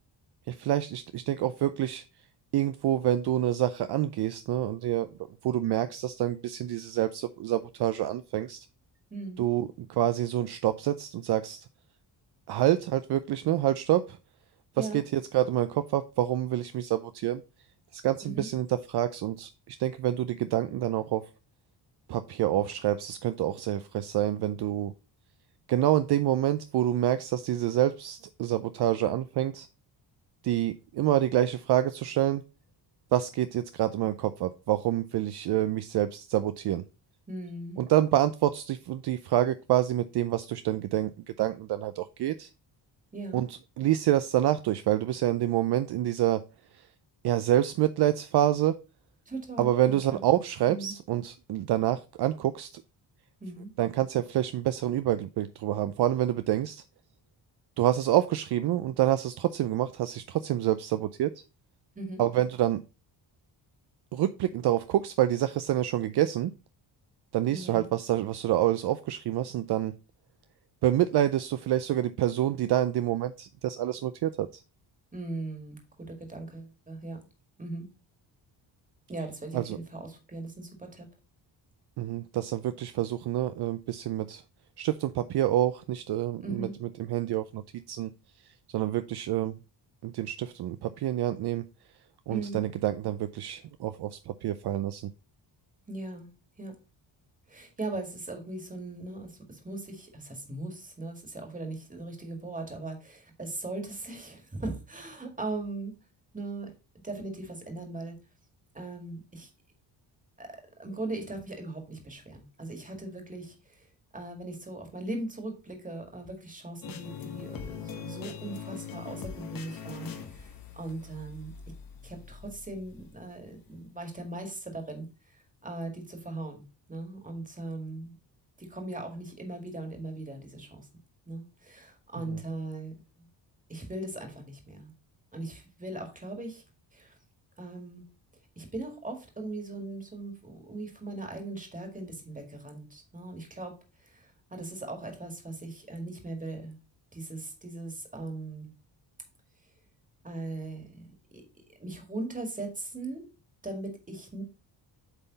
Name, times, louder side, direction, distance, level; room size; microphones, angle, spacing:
voice 1, 0.5-2.0 2.5-5.1 5.4-8.7 9.4-11.7 12.5-14.2 14.8-17.4 17.9-21.3 22.1-24.9 25.7-29.7 30.4-32.4 33.1-36.9 37.8-42.5 43.3-46.5 46.7-46.9 47.2-48.8 49.6-52.8 53.8-56.8 57.8-61.3 62.2-62.8 64.1-66.5 67.3-70.0 70.8-74.6 79.5-79.8 82.0-84.4 84.8-88.1 88.4-89.6 90.0-91.7 92.3-95.1 132.3-132.4, right 13 dB, 60° right, 0.5 m, -27 dB
voice 2, 9.1-9.4 14.8-15.0 18.2-18.5 37.3-37.8 43.1-43.4 49.3-50.2 50.7-50.9 53.4-53.7 62.0-62.2 67.5-67.9 75.1-75.8 76.1-77.2 77.6-77.9 79.1-81.1 86.4-86.7 92.3-92.7 95.9-96.3 96.6-96.7 97.5-105.9 106.3-106.7 107.0-108.2 108.7-109.5 110.4-113.9 114.1-121.5 122.0-126.6 126.9-128.2 128.6-130.9 131.3-133.3 133.7-134.9 135.3-136.6 136.9-137.2 137.6-138.0 138.6-143.7 144.0-146.8 147.1-148.7 150.2-151.1 151.8-153.2 153.6-154.4, right 2 dB, 15° right, 2.0 m, -39 dB
sound 1, 116.8-123.6, left 7 dB, 50° left, 1.1 m, -42 dB
8.1 x 3.8 x 3.9 m
cardioid pair, 105°, 45 cm